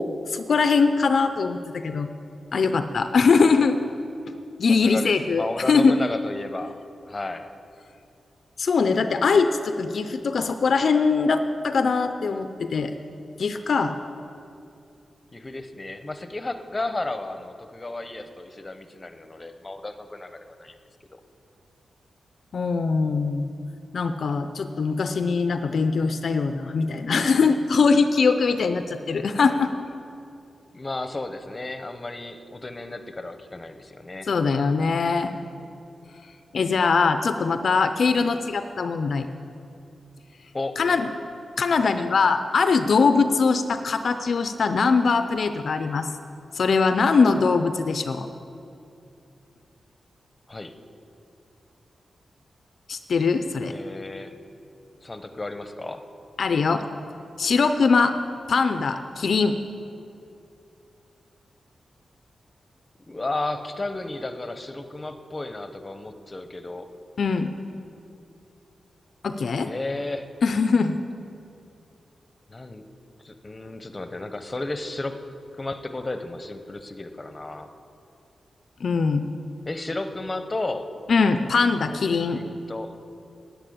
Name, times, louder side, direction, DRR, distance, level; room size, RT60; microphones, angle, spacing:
voice 1, 0.3-2.1 2.5-3.8 4.6-6.0 8.6-12.9 13.4-14.0 22.5-23.5 23.9-29.7 34.3-35.3 36.5-39.3 40.8-41.1 41.6-46.1 46.5-48.3 52.9-53.7 56.4-56.8 57.4-58.1 58.5-59.6 67.2-67.5 69.2-69.7 70.4-71.0 78.8-79.3 81.1-82.4, left 4 dB, 65° left, 9 dB, 0.5 m, -22 dB
voice 2, 4.7-6.8 7.1-7.5 15.3-20.8 21.1-21.2 30.7-34.3 40.5-40.8 50.5-50.7 53.7-54.3 55.0-56.0 63.1-66.9 69.7-70.3 72.5-72.9 73.2-75.2 75.6-77.7 79.7-80.9 81.9-82.9, left 2 dB, 30° left, 9 dB, 0.9 m, -33 dB
10.0 x 9.5 x 8.6 m, 2.6 s
cardioid pair, 70°, 0 cm